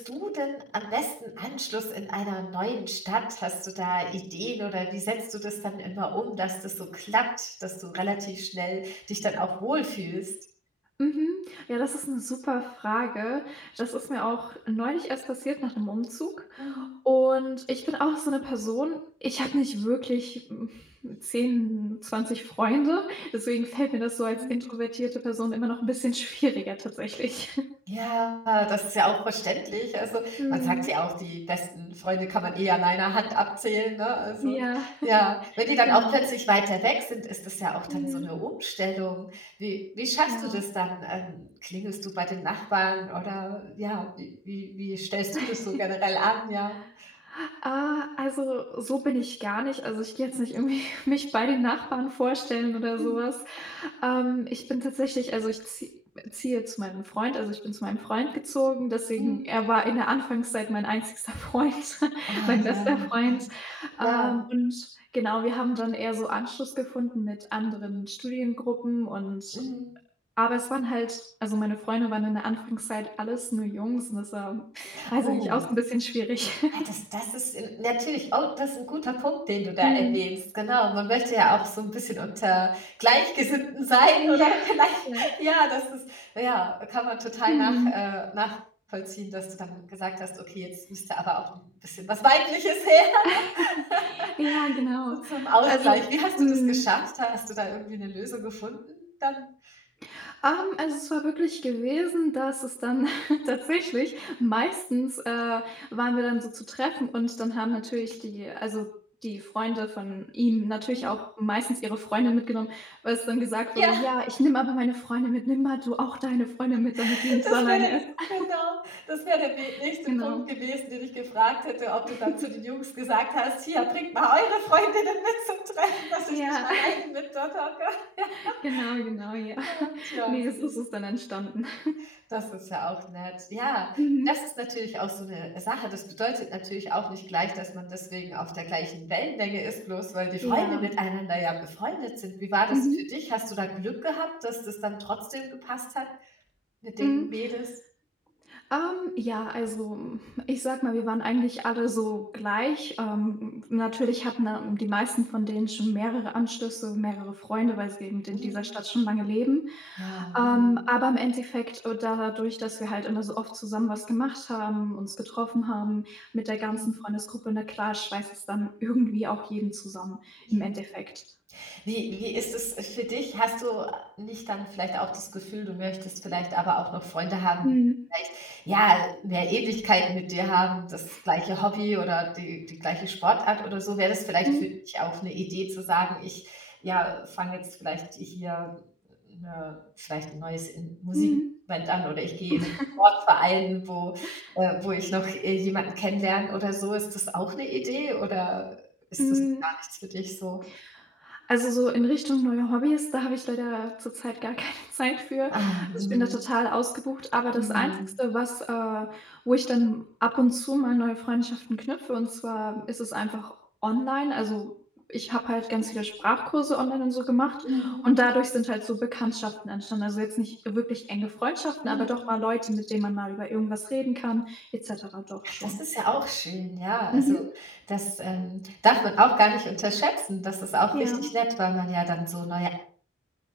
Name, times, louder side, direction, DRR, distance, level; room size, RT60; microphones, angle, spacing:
voice 1, 0.0-10.3 16.6-16.9 24.4-24.6 27.9-34.6 35.0-47.1 50.3-50.6 53.0-53.3 59.2-59.4 62.3-63.5 64.0-64.3 69.5-69.9 74.9-75.6 76.7-88.6 88.9-91.4 91.8-99.5 108.0-108.1 110.9-111.2 113.8-114.0 117.0-117.9 118.3-128.9 129.7-130.7 132.3-142.8 143.1-146.1 146.8-147.7 158.3-158.7 160.0-160.7 166.7-166.9 170.5-170.7 171.5-173.9 174.2-177.7 178.1-184.5 184.9-188.7 189.3-191.3 191.7-192.7 193.0-198.7 199.1-199.2 199.6-199.7 200.1-200.6 205.5-206.3 207.5-208.1 217.6-218.1 221.8-222.2 225.4-227.4 227.9-232.7, right 2 dB, 15° right, 0 dB, 7.5 m, -28 dB
voice 2, 11.0-27.7 30.4-30.9 34.4-35.1 35.9-36.3 37.9-38.3 40.3-40.6 45.3-45.6 46.8-46.9 47.2-55.9 56.3-64.8 65.1-69.6 70.4-76.9 79.8-80.2 84.2-84.7 85.1-85.2 87.5-87.9 93.2-93.7 93.9-96.0 96.4-96.8 100.0-108.9 109.2-118.4 119.6-119.8 120.1-120.4 122.0-122.5 125.9-127.0 128.3-132.0 134.0-134.3 140.4-140.9 142.7-143.0 147.0-147.5 148.5-171.0 177.6-177.9 181.1-181.2 184.4-184.6 191.1-191.4 192.5-192.9 194.2-194.5 199.2-199.6 200.6-207.9 208.2-213.5 213.8-214.7 215.1-225.8 227.1-227.4 230.9-231.3, equal, ahead, 0 dB, 2.3 m, -28 dB
26.5 x 17.0 x 3.2 m, 0.41 s
head